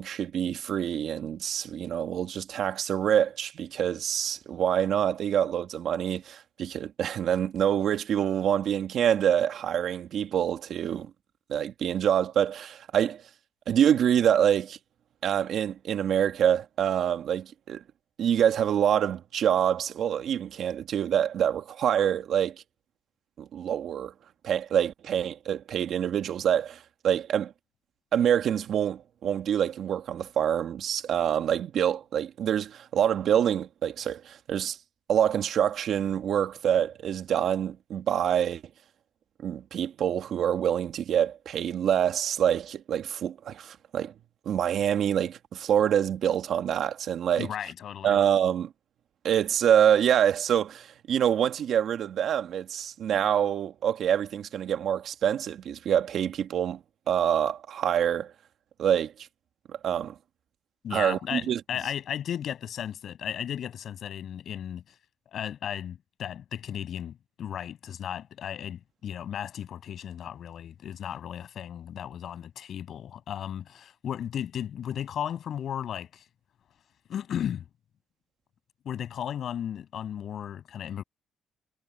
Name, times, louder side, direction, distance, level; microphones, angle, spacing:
voice 1, 0.0-11.1 11.5-13.2 13.7-14.8 15.2-17.8 18.2-22.5 23.4-24.1 24.4-27.5 28.1-34.8 35.1-38.6 39.4-44.1 44.4-47.5 48.0-48.7 49.2-56.8 57.1-58.3 58.8-59.1 59.7-60.2 60.9-61.6, right 9 dB, 70° right, 1.8 m, -26 dB
voice 2, 47.4-48.2 60.8-64.8 65.3-76.2 77.1-77.7 78.8-81.0, left 9 dB, 65° left, 7.9 m, -35 dB
cardioid pair, 90°, 0 cm